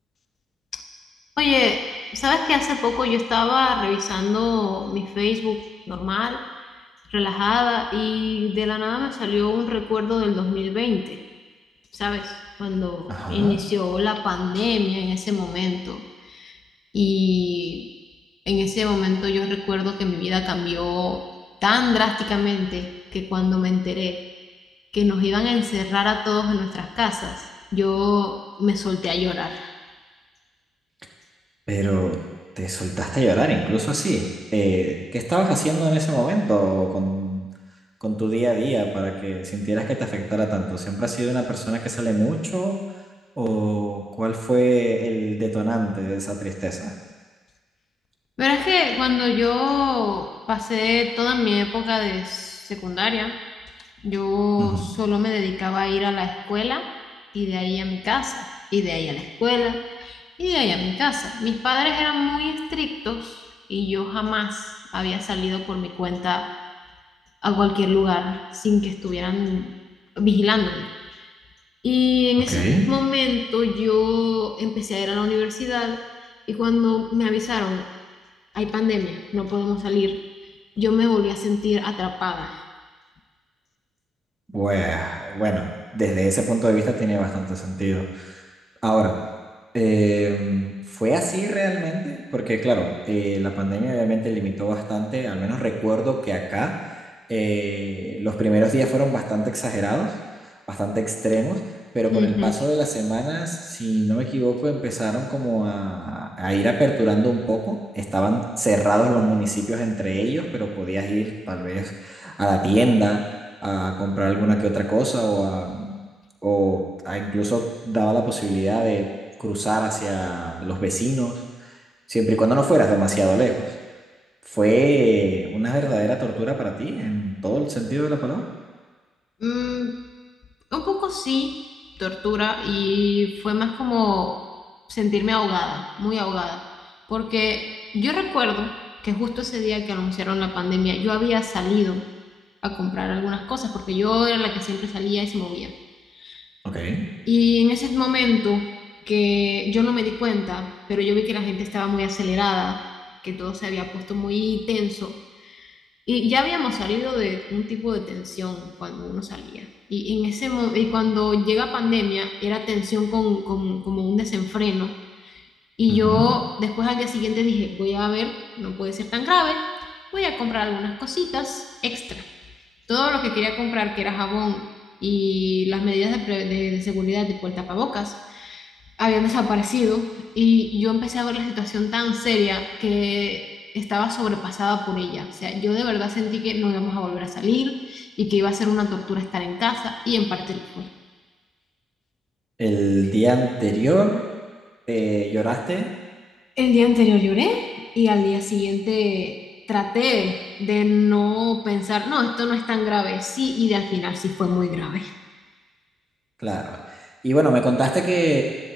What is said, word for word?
Oye, ¿sabes que hace poco yo estaba revisando mi Facebook normal, relajada, y de la nada me salió un recuerdo del dos mil veinte? ¿Sabes? Cuando Ajá. inició la pandemia en ese momento. Y en ese momento yo recuerdo que mi vida cambió tan drásticamente que cuando me enteré que nos iban a encerrar a todos en nuestras casas, yo me solté a llorar. Pero te soltaste a llorar incluso así. Eh, ¿qué estabas haciendo en ese momento con, con tu día a día para que sintieras que te afectara tanto? ¿Siempre has sido una persona que sale mucho o cuál fue el detonante de esa tristeza? Pero es que cuando yo pasé toda mi época de secundaria, yo Ujú. solo me dedicaba a ir a la escuela y de ahí a mi casa, y de ahí a la escuela y de ahí a mi casa. Mis padres eran muy estrictos y yo jamás había salido por mi cuenta a cualquier lugar sin que estuvieran vigilándome. Y en Ok. ese momento yo empecé a ir a la universidad y cuando me avisaron, hay pandemia, no podemos salir, yo me volví a sentir atrapada. Pues, bueno, desde ese punto de vista tiene bastante sentido. Ahora, eh, ¿fue así realmente? Porque claro, eh, la pandemia obviamente limitó bastante, al menos recuerdo que acá eh, los primeros días fueron bastante exagerados, bastante extremos, pero con el Ujú. paso de las semanas, si no me equivoco, empezaron como a, a ir aperturando un poco. Estaban cerrados los municipios entre ellos, pero podías ir tal vez a la tienda a comprar alguna que otra cosa o a o a incluso daba la posibilidad de cruzar hacia los vecinos, siempre y cuando no fueras demasiado lejos. ¿Fue una verdadera tortura para ti en todo el sentido de la palabra? Mm, un poco sí, tortura, y fue más como sentirme ahogada, muy ahogada, porque yo recuerdo que justo ese día que anunciaron la pandemia, yo había salido a comprar algunas cosas, porque yo era la que siempre salía y se movía. Ok. Y en ese momento que yo no me di cuenta, pero yo vi que la gente estaba muy acelerada, que todo se había puesto muy tenso. Y ya habíamos salido de un tipo de tensión cuando uno salía. Y, en ese, y cuando llega pandemia era tensión con, con, como un desenfreno. Y Ujú. yo después al día siguiente dije, voy a ver, no puede ser tan grave, voy a comprar algunas cositas extra. Todo lo que quería comprar, que era jabón y las medidas de, pre- de, de seguridad de el tapabocas, habían desaparecido y yo empecé a ver la situación tan seria que estaba sobrepasada por ella. O sea, yo de verdad sentí que no íbamos a volver a salir y que iba a ser una tortura estar en casa y en parte lo fue. El día anterior eh, lloraste. El día anterior lloré y al día siguiente traté de no pensar, no, esto no es tan grave, sí, y de al final sí fue muy grave. Claro. Y bueno, me contaste que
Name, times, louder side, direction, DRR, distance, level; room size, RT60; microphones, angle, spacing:
voice 1, 1.4-1.8 2.1-6.4 7.1-11.2 11.9-16.6 16.9-17.9 18.5-21.2 21.6-24.2 24.9-27.4 27.7-29.7 48.4-53.4 54.0-56.9 57.3-58.5 58.7-63.4 63.7-66.4 67.4-69.7 70.2-70.9 71.1-71.2 71.8-76.0 76.5-77.9 78.5-80.2 80.8-82.6 102.1-102.5 129.4-130.0 130.7-131.6 132.0-134.4 134.9-136.6 137.1-137.7 137.9-138.7 139.0-142.1 142.6-145.7 146.2-146.4 147.3-148.7 149.1-152.8 153.2-155.1 155.4-155.7 156.1-164.9 165.2-165.4 165.8-169.6 170.1-172.2 172.9-174.6 175.0-178.7 179.0-183.4 183.7-190.9 196.6-199.4 199.7-205.1, left 6 dB, 50° left, 7 dB, 0.9 m, -23 dB
voice 2, 13.1-13.6 31.7-32.2 32.6-34.3 34.5-37.5 38.0-42.8 43.4-46.9 54.6-54.9 72.5-72.8 84.5-88.4 88.8-89.2 89.7-96.7 97.3-100.1 100.7-101.6 101.9-113.2 113.6-116.0 116.4-119.1 119.4-121.4 122.1-123.7 124.5-128.4 146.6-147.0 166.0-166.3 192.6-194.3 194.9-195.9 206.4-206.8 207.2-208.4, right 1 dB, 20° right, 2 dB, 1.7 m, -22 dB
12.0 x 7.3 x 4.2 m, 1.4 s
supercardioid pair, 70°, 0 cm